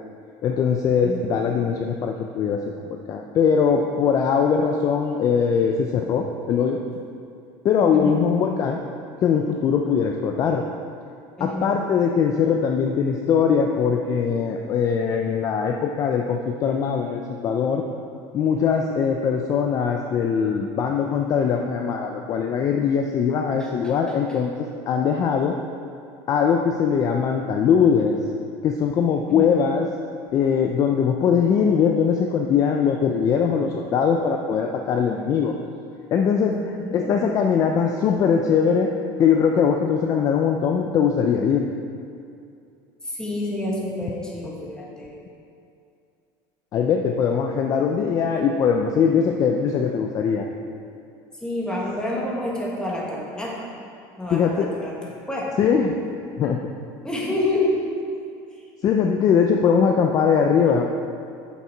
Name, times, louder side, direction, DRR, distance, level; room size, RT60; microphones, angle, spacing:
voice 1, 0.4-2.8 3.1-6.8 7.6-8.8 9.2-10.7 11.4-17.8 18.3-25.6 26.3-28.2 28.6-29.9 30.3-35.5 36.1-38.9 39.2-41.7 46.7-50.5 54.3-54.7 55.6-56.0 56.4-56.6 58.8-60.9, left 6 dB, 35° left, 3 dB, 0.4 m, -21 dB
voice 2, 7.9-8.2 11.4-11.8 29.3-29.5 36.4-37.2 43.0-45.1 51.4-53.7 54.2-55.5 57.0-57.8, left 2 dB, 5° left, -4 dB, 1.4 m, -28 dB
8.2 x 7.2 x 4.5 m, 2.5 s
cardioid pair, 155°, 11 cm